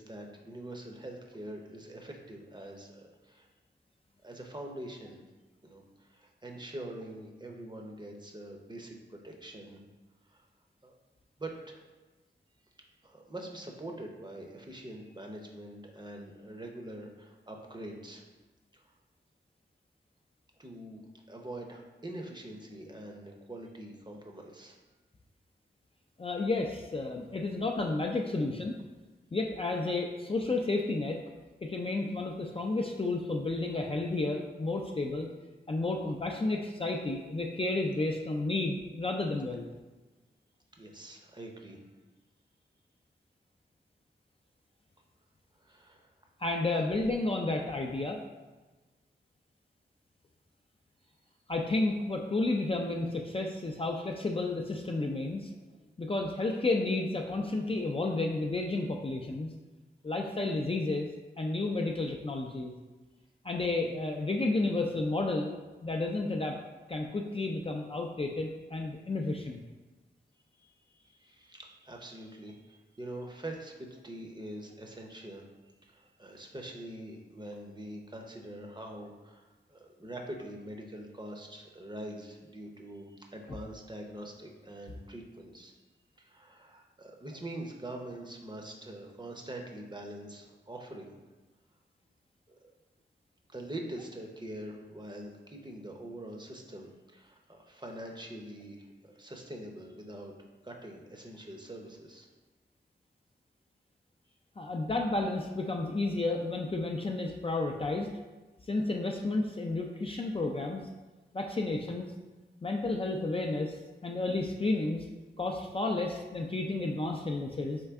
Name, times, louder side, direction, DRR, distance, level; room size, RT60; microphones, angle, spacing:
voice 1, 0.0-3.5 4.2-5.2 5.6-9.8 10.3-10.4 10.8-10.9 11.4-11.8 13.0-18.2 18.7-18.8 20.6-21.0 21.3-24.8 40.8-41.8 45.6-46.1 46.7-46.8 70.6-70.7 70.9-85.7 86.2-91.2 92.5-92.7 93.5-100.3 100.6-102.3, right 1 dB, 25° right, 1 dB, 0.7 m, -44 dB
voice 2, 26.2-28.7 29.3-31.2 31.6-35.3 35.7-39.7 46.4-48.2 51.5-55.5 56.0-59.5 60.0-61.1 61.4-62.7 63.4-65.5 65.8-66.6 66.9-69.6 104.6-108.1 108.7-110.8 111.3-112.1 112.6-113.8 114.0-115.1 115.4-117.8, left 2 dB, 30° left, 1 dB, 0.4 m, -31 dB
4.5 x 3.2 x 3.5 m, 1.2 s
wide cardioid pair, 70°, 19 cm